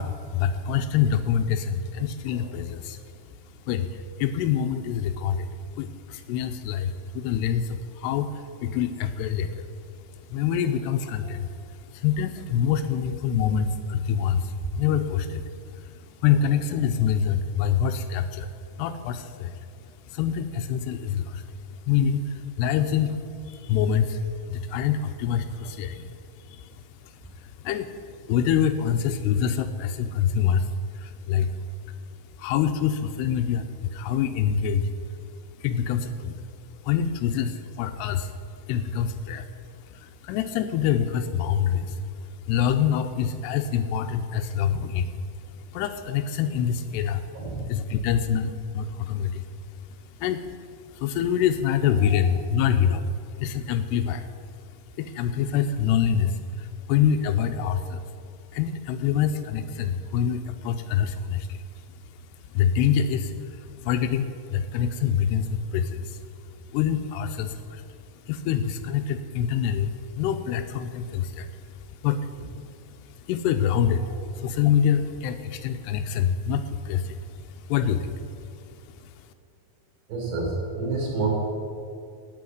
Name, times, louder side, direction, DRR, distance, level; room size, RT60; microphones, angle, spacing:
voice 1, 0.0-3.0 3.4-31.6 32.4-35.2 35.6-36.4 36.7-54.7 55.0-58.2 58.5-66.3 66.7-79.3, left 8 dB, 90° left, 7 dB, 2.8 m, -26 dB
voice 2, 80.1-81.3, right 3 dB, 85° right, -1 dB, 6.0 m, -28 dB
14.5 x 9.3 x 9.5 m, 2.4 s
omnidirectional pair, 4.8 m